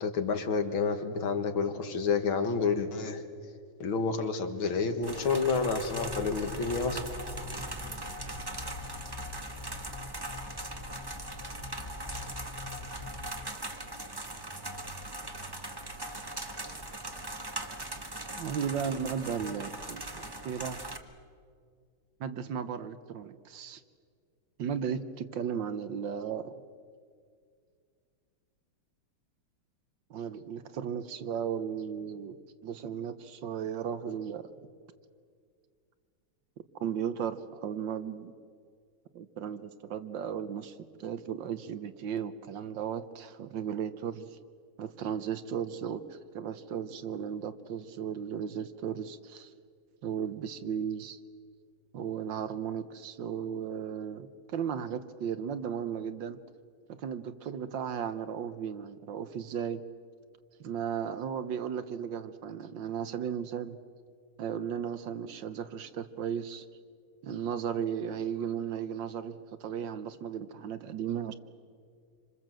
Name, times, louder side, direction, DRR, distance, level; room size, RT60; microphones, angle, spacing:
voice 1, 0.0-3.2 3.8-7.0, left 5 dB, 70° left, 7 dB, 2.5 m, -29 dB
gutter dropping, 5.0-21.0, right 1 dB, 15° right, 1.0 m, -40 dB
sound 1, 5.2-13.5, left 3 dB, 30° left, 2.6 m, -44 dB
voice 2, 18.4-20.8 22.2-23.8 24.6-26.5 30.1-34.5 36.8-38.3 39.1-44.4 44.8-49.5 50.0-51.2 51.9-56.4 56.9-59.8 60.6-63.8 64.4-66.7 67.2-71.3, right 8 dB, 65° right, 12 dB, 1.5 m, -35 dB
27.0 x 26.0 x 7.6 m, 2.2 s
omnidirectional pair, 2.3 m